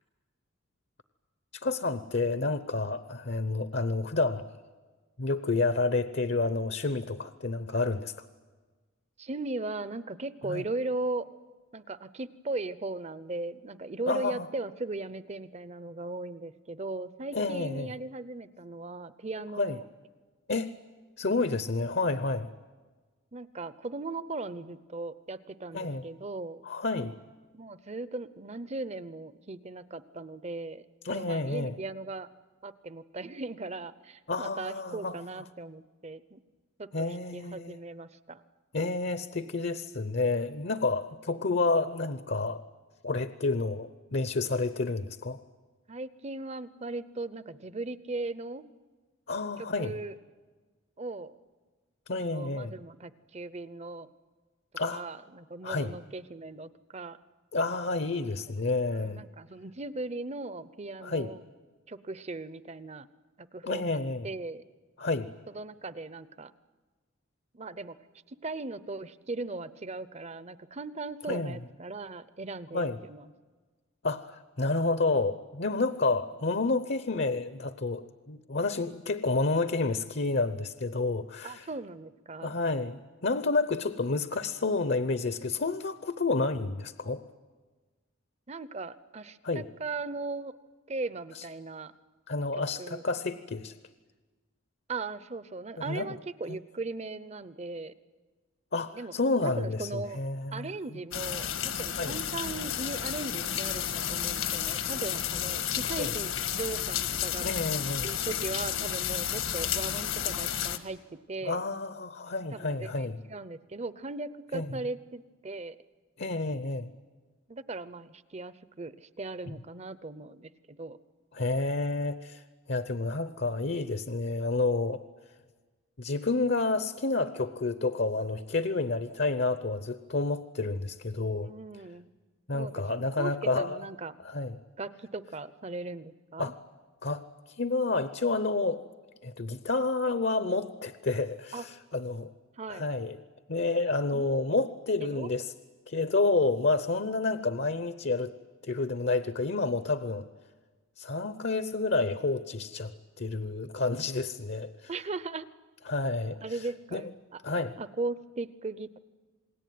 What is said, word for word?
ちかさんってなんか、あの、あの普段よくやられてるあの趣味とかってなんかあるんですか？趣味はなんか結構はい。いろいろなんか秋っぽい方なんで、なんかいろいろやってあはすぐやめてみたいなのが多いんですけど、最あ、え近やりえ、始めたのはピアはい。ノ。え、すごいですね。はい、はい。なんか子供の頃にずっとやってたんですけええ、ど、はい。もうずっと何十年も弾いてなかったので、えまあ家にピえ、ええ、アノがあってもったいないから、また弾こうかなってあ思って、ちょっあ、と弾き始えめました。え、ええ、素敵ですね。なんか曲は何かこれっていうのを練習されてるんですか？最近は割となんかジブリ系のああ、はい。曲を、えあの、魔女のえ、宅急便のとか、なんか、あ、もはい。ののけ姫のとか、ああ、いいですなんかね。そのジブリのピアはい。ノ曲集みたいな楽譜えを買っえ、て、はい。その中でなんか、まあでも弾きたいのと弾けるのは違うから、なんか簡単えそうなやつかえ、ら選んでやってはい。ます。あ、なるほど。でもなんか、もののけ姫だと、私結構もののけ姫好きなんですけど、あ、そうなんですか？はい。なんとなくちょっと難しそうなイメージですけど、そんなこともないんですか？なんか、アシはい。タカのテーマみたいなあの、アシタ曲。カ設計でしたっけ？ああ、そうそう。なんかあれはなん、結構ゆっくりめなんで、であ、もそう多分なんですそのアレンね。ジも多分はい。簡単にアレンジしてあるんだと思うんですよね。多分あの、ピサイクはい。量産とかがっていうええ、時は多分もうもっと和音とかがいっぱい入ってあて、あ、はいはい多分全然違はい。うんですけど、簡略化されえてて、え、ええ、えだからまあ弾きやすくしてあるのかなと思うんですけど、え。へえ。いや、でもなんかいいですね。あの、自分が好きな曲とかをあの弾けるようになりたいなとはずっと思ってるんですけうど、ん。なんか、そうですね。なかな康介さんもなんか、か、はい。楽器とかされるんですか？あ、楽器は一応あの、えっと、ギターは持ってて、あ、あの、はい。はい。ね、あの、持ってるんけど、ですけど、まあそんななんか毎日やるっていう風でもないというか、今も多分さんかげつぐらい放置しちゃってる感じですね。はい。あれですか？で、あ、はい。アコースティックギター。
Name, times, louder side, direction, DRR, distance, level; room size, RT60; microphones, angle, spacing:
voice 1, 1.5-4.5 5.2-8.1 10.5-10.6 14.1-14.5 17.3-17.9 19.6-19.8 20.5-20.7 21.2-22.5 25.7-26.0 26.7-27.1 31.0-31.8 34.3-35.1 36.9-37.8 38.7-42.6 43.0-45.4 49.3-49.9 52.1-52.7 54.8-55.1 55.6-55.9 57.5-59.2 61.0-61.3 63.6-64.3 65.0-65.3 71.3-71.6 72.7-73.0 74.0-81.6 82.4-87.2 89.4-89.6 91.4-91.5 92.3-93.7 95.8-96.1 98.7-100.7 102.0-102.2 105.8-106.1 107.4-108.1 111.4-113.2 114.5-114.8 116.2-116.9 121.3-122.4 122.7-125.0 126.0-131.5 132.5-133.8 134.2-134.6 136.4-136.5 137.0-137.2 137.6-138.8 139.2-142.3 142.7-143.2 143.5-145.5 145.9-148.3 148.6-150.3 151.0-152.9 153.2-154.9 155.9-156.4 156.9-157.0 157.4-157.7, left 3 dB, 50° left, 12 dB, 0.8 m, -29 dB
voice 2, 9.2-11.3 11.7-19.8 23.3-26.6 27.5-30.8 31.1-32.3 32.6-36.4 36.8-38.4 45.9-48.6 49.6-50.2 51.0-51.3 52.2-54.1 54.9-57.2 58.9-61.4 61.9-63.1 63.4-64.6 65.5-66.5 67.5-68.0 68.3-73.3 81.4-82.5 88.5-90.5 90.9-91.9 92.6-93.0 94.9-97.9 98.9-99.1 99.6-100.2 100.5-107.5 108.0-111.6 112.5-115.8 117.5-121.0 131.4-132.1 132.5-134.2 134.8-136.5 141.5-141.6 142.6-142.9 144.1-144.3 145.0-145.3 154.9-155.5 156.4-157.4 157.8-159.0, right 3 dB, 30° right, 15 dB, 0.7 m, -38 dB
sound 1, 101.1-110.8, left 9 dB, 80° left, 1.6 m, -32 dB
28.0 x 20.0 x 9.4 m, 1.3 s
head